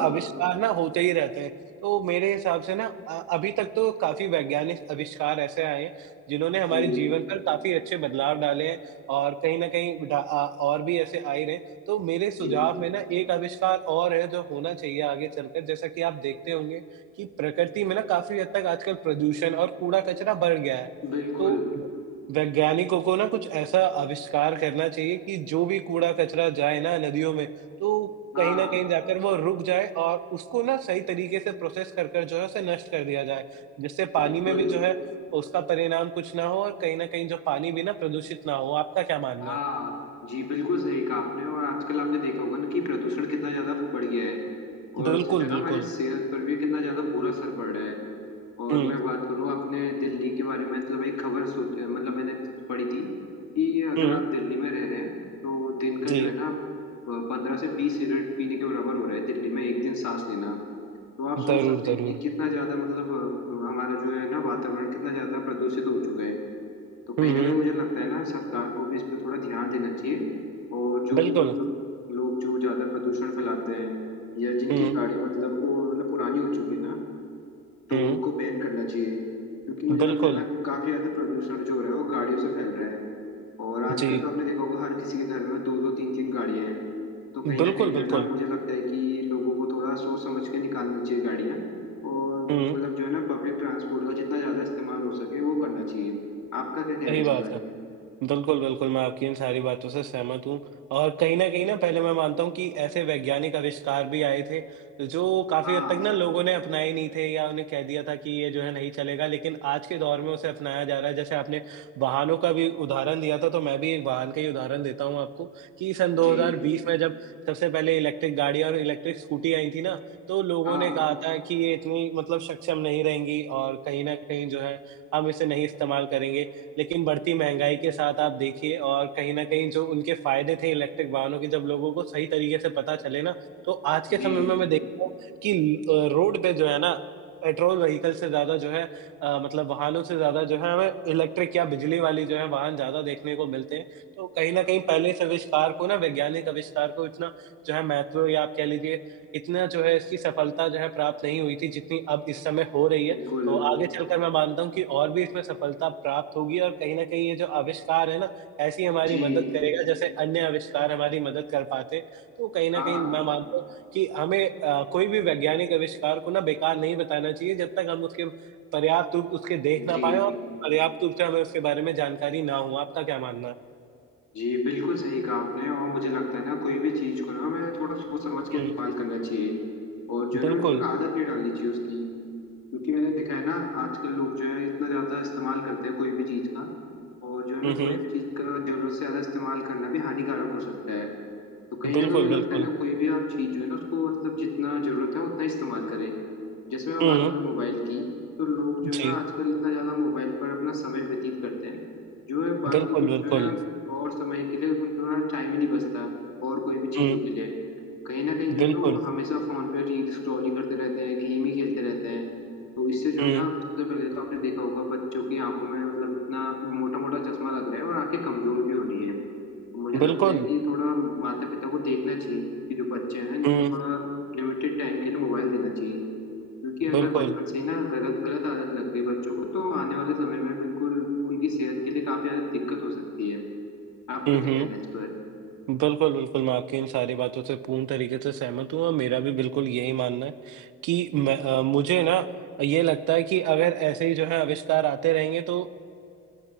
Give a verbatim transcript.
आविष्कार ना होते ही रहते हैं। तो मेरे हिसाब से ना अ, अभी तक तो काफ़ी वैज्ञानिक आविष्कार ऐसे आए हैं, जिन्होंने हमारे जीवन पर काफ़ी अच्छे बदलाव डाले हैं और कहीं न कहीं डा अ, और भी ऐसे आ ही रहे हैं। तो मेरे सुझाव में ना एक आविष्कार और है जो होना चाहिए आगे चलकर, जैसा कि आप देखते होंगे कि प्रकृति में ना काफ़ी हद तक आजकल प्रदूषण और कूड़ा-कचरा बढ़ गया है। बिल्कुल। तो वैज्ञानिकों को ना कुछ ऐसा आविष्कार करना चाहिए कि जो भी कूड़ा-कचरा जाए ना नदियों में, तो कहीं न कहीं हाँ। जाकर वो रुक जाए और उसको ना सही तरीके से प्रोसेस कर कर जो है उसे नष्ट कर दिया जाए। जिससे पानी में भी जो है बिल्कुल। उसका परिणाम कुछ ना हो और कहीं न कहीं जो पानी भी ना प्रदूषित ना हो। आपका क्या मानना है? हाँ, जी, बिल्कुल सही कहा आपने और आजकल आपने देखा होगा ना कि प्रदूषण कितना ज़्यादा बढ़ गया है और बिल्कुल, उससे ना हमारी बिल्कुल। सेहत पर भी कितना ज़्यादा बुरा असर पड़ रहा है। और मैं हुँ, बात करूँ अपने दिल्ली के बारे में मतलब एक खबर सोच मतलब मैंने पढ़ी थी कि अगर आप हुँ, दिल्ली में रह रहे हैं, तो दिन का जो है जी, ना अ, पंद्रह से बीस सिगरेट पीने के बराबर हो रहा है दिल्ली में एक दिन साँस लेना। तो आप सोच ज़रूर, सकते हैं कि ज़रूर। कितना ज़्यादा मतलब अ, हमारा जो है ना वातावरण कितना ज़्यादा प्रदूषित हो चुका है। तो हुँ, कहीं न कहीं मुझे हुँ, लगता है ना सरकार को भी इस पे थोड़ा ध्यान देना चाहिए और जो भी बिल्कुल। मतलब लोग जो ज़्यादा प्रदूषण फैलाते हैं या जिनकी हुँ, गाड़ी मतलब वो मतलब पुरानी हो चुकी है ना, तो हुँ, उनको बैन करना चाहिए। क्योंकि मुझे लगता है ना बिल्कुल। काफ़ी ज़्यादा प्रदूषण जो हो रहा है वो गाड़ियों से फैल रहा है। और आजकल तो जी, आपने देखा होगा हर किसी के घर में दो दो तीन तीन गाड़ियाँ हैं। तो कहीं न बिल्कुल, कहीं है ना बिल्कुल। मुझे लगता है कि लोगों को थोड़ा सोच समझ के निकालनी चाहिए गाड़ियाँ और हुँ, मतलब जो है ना पब्लिक ट्रांसपोर्ट का जितना ज़्यादा इस्तेमाल हो सके वो करना चाहिए। आपका क्या कहना है सही इसके बात बारे है। में? बिल्कुल, बिल्कुल, मैं आपकी इन सारी बातों से सहमत हूँ और कहीं न कहीं ना पहले मैं मानता हूँ कि ऐसे वैज्ञानिक आविष्कार भी आए थे, जो काफ़ी हद तक ना हाँ, लोगों ने अपनाए नहीं थे या उन्हें कह दिया था कि ये जो है नहीं चलेगा, लेकिन आज के दौर में उसे अपनाया जा रहा है। जैसे आपने वाहनों का भी उदाहरण दिया था, तो मैं भी एक वाहन का ही उदाहरण देता हूँ आपको कि सन जी। दो हज़ार बीस में जब सबसे पहले इलेक्ट्रिक गाड़ी और इलेक्ट्रिक स्कूटी आई थी ना, तो लोगों ने कहा हाँ, था कि ये इतनी मतलब सक्षम नहीं रहेंगी और कहीं न कहीं जो है हम इसे नहीं इस्तेमाल करेंगे। लेकिन बढ़ती महँगाई के साथ आप देखिए और कहीं न कहीं जो उनके फ़ायदे थे इलेक्ट्रिक वाहनों के जब लोगों को सही तरीके से पता चले ना, तो आज के जी। समय में मैं देखता हूँ कि अ, रोड पे जो है ना, पेट्रोल व्हीकल से ज़्यादा जो है अ, मतलब वाहनों से ज़्यादा जो है हमें इलेक्ट्रिक या बिजली वाली जो है वाहन ज़्यादा देखने को मिलते हैं। तो कहीं न कहीं पहले इस आविष्कार को ना वैज्ञानिक आविष्कार को इतना जो है महत्व या आप कह लीजिए इतना जो है इसकी सफलता जो है प्राप्त नहीं हुई थी जितनी अब इस समय हो रही है। बिल्कुल। तो आगे चलकर मैं मानता हूँ कि और भी इसमें सफलता प्राप्त होगी और कहीं न कहीं ये जो आविष्कार है ना, ऐसी हमारी मदद जी। करेगा जैसे अन्य आविष्कार हमारी मदद कर पाते। तो कहीं न कहीं मैं हाँ, मानता हूँ कि हमें अ, कोई भी वैज्ञानिक आविष्कार को ना बेकार नहीं बताना चाहिए जब तक हम उसके पर्याप्त रूप उसके देख ना जी। पाएँ और पर्याप्त रूप से हमें उसके बारे में जानकारी ना हो। आपका क्या मानना है? जी, बिल्कुल सही कहा आपने और मुझे लगता है ना कोई भी चीज़ को ना हमें थोड़ा सोच समझ के हुँ, इस्तेमाल करना चाहिए और जो है ना बिल्कुल। मतलब आदत नहीं डालनी चाहिए उसकी। क्योंकि मैंने देखा है ना आजकल लोग जो है इतना ज़्यादा इस्तेमाल करते हैं कोई भी चीज़ का और जो है ना हुँ, कोई भी हुँ। चीज़ का ज़रूरत से ज़्यादा इस्तेमाल करना भी हानिकारक हो सकता है। तो कहीं न कहीं बिल्कुल, मुझे लगता है बिल्कुल। ना कोई भी आप चीज़ जो है ना उसको मतलब जितना ज़रूरत है उतना इस्तेमाल करें। जैसे मैं बात करूँ हुँ, मोबाइल की, तो लोग जो है ना जी। आजकल इतना ज़्यादा मोबाइल पर अपना समय व्यतीत करते हैं, जो है बाकी बिल्कुल, कुछ जो है ना बिल्कुल। और समय के लिए उनके पास टाइम ही नहीं बचता और कोई भी चीज़ों के हुँ, लिए। कहीं न कहीं जो है ना वो बिल्कुल। हमेशा फ़ोन पे रील स्क्रॉलिंग करते रहते हैं, गेम ही खेलते रहते हैं। तो इससे जो है ना हुँ, सबसे पहले तो आपने देखा होगा बच्चों की आँखों में मतलब इतना मोटा-मोटा चश्मा लग रहा है और आँखें कमज़ोर भी हो रही हैं। तो मुझे लगता है बिल्कुल। कि थोड़ा माता-पिता को देखना चाहिए कि जो बच्चे हैं इनको हुँ, थोड़ा लिमिटेड टाइम के लिए मोबाइल देना चाहिए। क्योंकि अगर बिल्कुल। बचपन से ही ना गलत गलत आदत लग गई बच्चों को तो आने वाले समय में बिल्कुल उनकी सेहत के लिए काफ़ी ज़्यादा दिक्कत हो सकती है। आपका हुँ, क्या कहना है इस हुँ। पर? बिल्कुल, बिल्कुल, मैं आपकी इन सारी बातों से पूर्ण तरीके से सहमत हूँ और मेरा भी बिल्कुल यही मानना है कि मैं अ, मुझे ना ये लगता है कि अगर ऐसे ही जो है आविष्कार आते रहेंगे तो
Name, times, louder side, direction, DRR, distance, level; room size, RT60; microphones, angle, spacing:
voice 1, 0.0-1.5 1.8-8.8 9.1-11.6 11.9-16.8 17.2-20.9 21.4-21.9 22.3-27.5 27.8-28.1 28.4-33.4 33.8-34.9 35.3-39.6 45.0-45.9 48.7-49.0 54.0-54.2 56.1-56.3 61.4-62.2 67.2-67.6 71.1-71.5 74.7-75.0 77.9-78.2 79.9-80.4 84.0-84.2 87.4-88.3 92.5-92.8 97.1-97.6 98.2-100.6 100.9-104.6 105.0-117.1 117.5-120.0 120.3-124.8 125.1-126.5 126.8-133.4 133.7-135.1 135.4-137.0 137.4-143.8 144.2-147.3 147.6-149.0 149.3-153.2 153.5-158.3 158.6-162.0 162.4-163.6 163.9-168.3 168.7-170.3 170.6-173.5 178.5-178.7 180.4-180.8 187.6-188.0 191.8-192.7 197.0-197.3 198.9-199.2 202.7-203.5 206.9-207.2 208.5-209.0 213.2-213.5 219.9-220.5 223.4-223.7 226.9-227.3 234.3-234.7 235.7-242.3 242.6-245.7, right 13 dB, 80° right, 15 dB, 0.5 m, -26 dB
voice 2, 6.7-7.0 12.4-12.5 21.0-21.7 28.3-28.7 34.2-34.7 39.4-40.0 40.2-44.4 44.9-48.0 48.6-52.4 52.7-53.1 53.6-55.1 55.4-56.5 57.1-60.6 61.2-61.6 61.9-66.4 67.1-70.2 70.7-71.7 72.1-74.0 74.4-77.0 77.9-79.2 79.7-83.0 83.6-86.8 87.3-91.6 92.0-96.2 96.5-97.5 105.6-106.0 116.2-116.5 120.7-121.0 134.1-134.5 153.1-153.6 159.0-159.4 162.7-163.1 169.8-170.2 174.3-179.5 180.1-182.1 182.7-186.7 187.2-191.1 191.8-196.1 196.7-198.0 198.4-201.8 202.3-203.6 203.9-206.1 206.4-207.5 208.0-212.2 212.8-213.5 213.8-219.1 219.7-222.4 222.7-224.1 224.3-226.0 226.6-233.4 234.1-235.1, left 3 dB, 70° left, 3 dB, 2.1 m, -28 dB
13.5 x 6.6 x 9.4 m, 2.4 s
cardioid pair, 90°, 30 cm